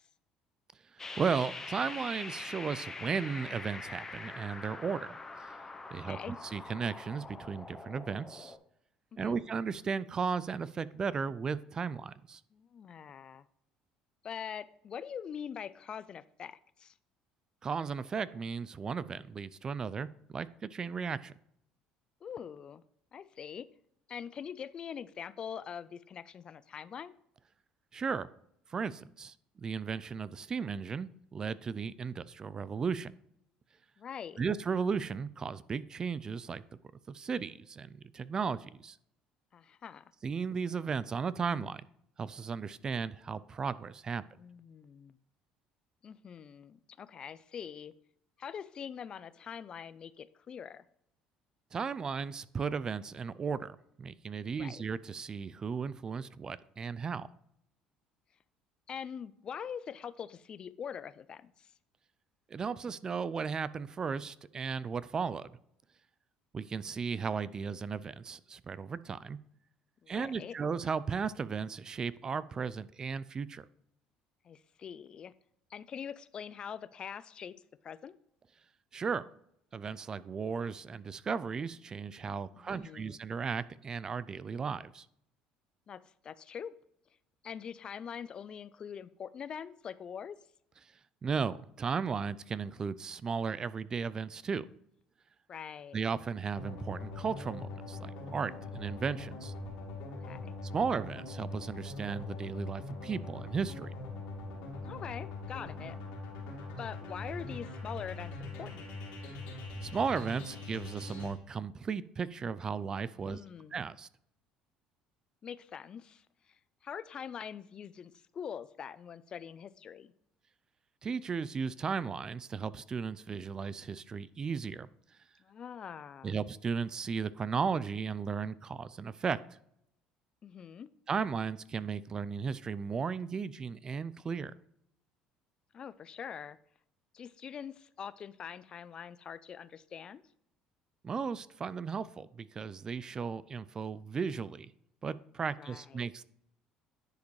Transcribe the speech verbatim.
Well, timelines show us when events happen and their order. They help Okay. us see connections between different events, and we Hmm. can understand cause and effect better with timelines. Ah, but what do you mean by cause and effect? Cause and effect means one event leads to another, like a chain reaction. Ooh, I see. And can you give me an example of these connections on a timeline? Sure, for instance, the invention of the steam engine led to the Industrial Revolution. Right. This revolution caused big changes like the growth of cities and new technologies. Aha. Seeing these events on a timeline helps us understand how progress happened. Mm-hmm. Mm-hmm. Okay, I see. How does seeing them on a timeline make it clearer? Timelines put events in order, making it Right. easier to see who influenced what and how. And why is it helpful to see the order of events? It helps us know what happened first and what followed. We can see how ideas and events spread over time, and it Right. shows how past events shape our present and future. I see. And can you explain how the past shapes the present? Sure, events like wars and discoveries change how countries Hmm. interact and our daily lives. That's that's true. And do timelines only include important events like wars? No, timelines can include smaller everyday events too. They Right. often have important cultural moments like art and inventions. Okay. Smaller events help us understand the daily life of people and history. Okay, got it. But why are these smaller events important? Smaller events gives us a more complete picture of how life was in the Hmm, past. makes sense. How are timelines used in schools then when studying history? Teachers use timelines to help students visualize history easier. They Ah. help students see the chronology and learn cause and effect. Mm-hmm. Timelines can make learning history more engaging and clear. Oh, for sure. Do students often find timelines hard to understand? Most find them helpful because they show info visually, but practice Right. makes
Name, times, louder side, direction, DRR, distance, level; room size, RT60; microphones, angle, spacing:
voice 1, 0.9-5.1 5.9-8.6 9.2-12.4 17.6-21.3 27.9-28.3 28.7-33.1 34.4-36.6 37.1-39.0 40.2-41.8 42.2-44.2 51.7-57.3 62.5-65.5 66.5-69.4 70.1-73.7 78.9-79.2 79.7-85.1 91.2-94.6 95.9-99.5 100.7-103.9 109.8-113.4 113.7-114.1 121.0-124.9 126.2-129.6 131.1-134.5 141.0-144.7 145.0-146.2, right 5 dB, 30° right, 18 dB, 0.4 m, -35 dB
sound 1, 1.0-8.6, left 3 dB, 20° left, 0.7 m, -44 dB
voice 2, 6.0-6.3 9.1-9.4 12.5-13.4 14.2-16.9 22.2-22.8 23.1-23.7 24.1-27.1 34.0-34.4 39.5-40.1 44.4-45.2 46.0-47.9 48.4-50.8 54.6-54.8 58.9-61.7 70.0-70.6 74.4-75.3 75.7-78.2 82.6-83.2 85.9-86.7 87.4-90.4 95.5-96.0 100.2-100.5 104.8-106.0 106.8-108.9 113.2-113.7 115.4-120.1 125.4-126.3 130.4-130.9 135.7-136.6 137.1-140.2 145.6-146.0, left 7 dB, 40° left, 17 dB, 0.3 m, -44 dB
sound 2, 96.5-111.3, left 2 dB, 85° left, 2.8 m, -42 dB
10.5 x 4.9 x 3.2 m, 0.73 s
cardioid pair, 110°, 2 cm